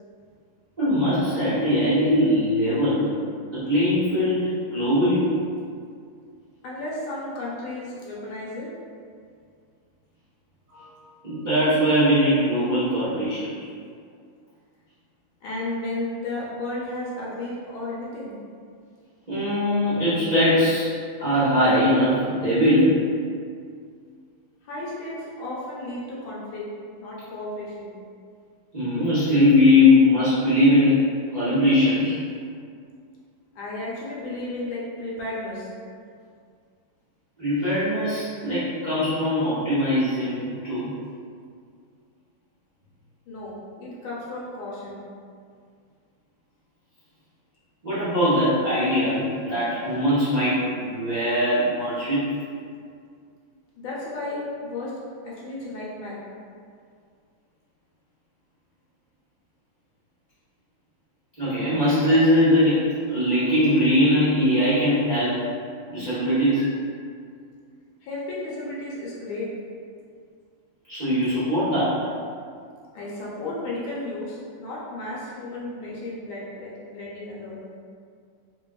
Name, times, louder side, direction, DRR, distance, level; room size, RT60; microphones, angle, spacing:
voice 1, 0.8-3.1 3.5-5.3 10.7-10.9 11.2-13.5 19.3-20.9 21.2-23.0 28.7-31.1 31.3-32.2 37.4-40.9 47.8-52.2 61.4-62.8 63.1-65.4 65.9-66.7 70.9-72.0, left 1 dB, 30° right, -15 dB, 0.7 m, -21 dB
voice 2, 6.6-8.7 15.4-18.3 24.6-26.7 27.0-27.9 33.5-35.7 43.3-45.0 53.8-54.9 55.2-56.2 68.0-69.5 72.9-77.6, left 2 dB, 75° left, -6 dB, 1.3 m, -33 dB
3.3 x 2.7 x 2.3 m, 2.2 s
omnidirectional pair, 2.3 m